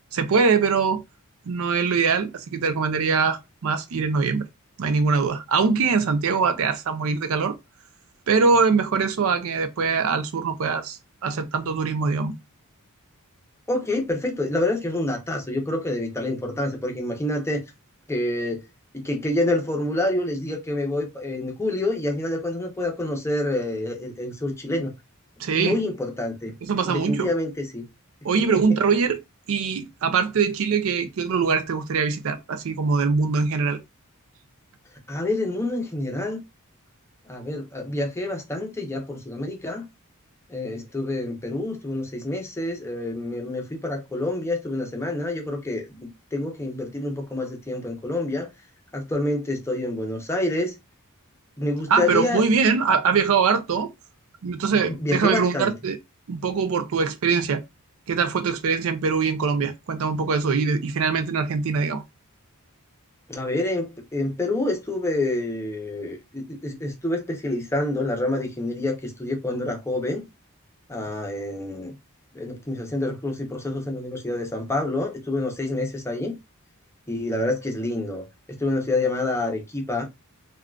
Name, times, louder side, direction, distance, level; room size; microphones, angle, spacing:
voice 1, 0.1-1.0 1.5-4.4 4.8-7.5 8.3-12.3 25.4-25.8 26.6-27.3 28.2-29.2 29.5-33.8 51.9-53.9 54.4-56.0 56.3-57.6 58.1-62.0, right 5 dB, 65° right, 0.4 m, -22 dB
voice 2, 13.7-17.6 18.1-18.6 18.9-24.9 25.5-26.5 26.8-27.8 35.1-36.4 37.3-39.9 40.5-48.5 48.9-50.7 51.6-52.4 54.9-55.7 63.3-70.2 70.9-71.9 72.3-76.3 77.1-78.2 78.6-80.0, left 2 dB, 10° left, 0.7 m, -27 dB
3.6 x 2.3 x 2.3 m
head